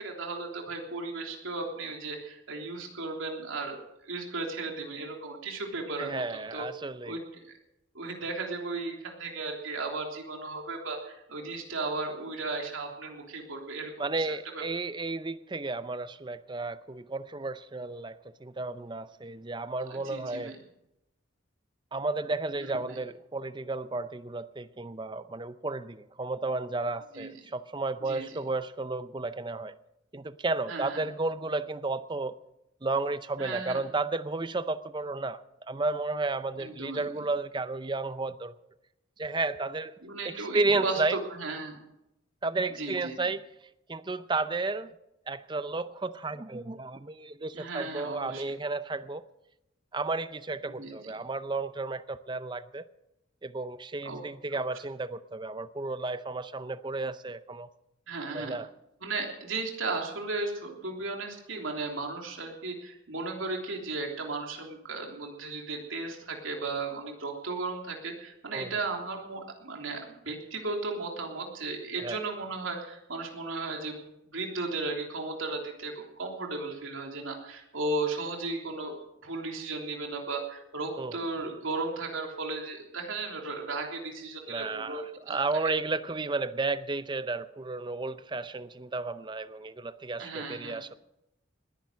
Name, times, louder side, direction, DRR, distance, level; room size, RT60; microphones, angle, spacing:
voice 1, 0.0-6.2 6.5-6.7 7.0-7.2 7.4-7.5 7.9-14.6 19.9-20.6 22.6-23.0 27.1-27.3 28.0-28.4 30.7-31.0 33.4-33.8 36.6-37.2 40.0-41.8 42.8-43.2 47.5-48.4 50.8-51.1 54.0-54.2 54.5-54.6 58.1-58.6 59.0-74.0 74.3-85.4 90.2-90.8, right 3 dB, 85° right, 1 dB, 3.3 m, -35 dB
voice 2, 6.0-7.2 14.0-20.5 21.9-29.8 30.1-32.4 32.8-38.5 39.2-40.0 40.2-41.2 42.4-43.4 43.9-44.9 45.3-49.2 49.9-52.8 53.4-57.7 58.3-58.7 68.5-68.7 72.0-72.2 81.0-81.2 84.5-91.0, right 3 dB, 25° right, 13 dB, 0.6 m, -33 dB
20.0 x 10.5 x 6.3 m, 0.86 s
head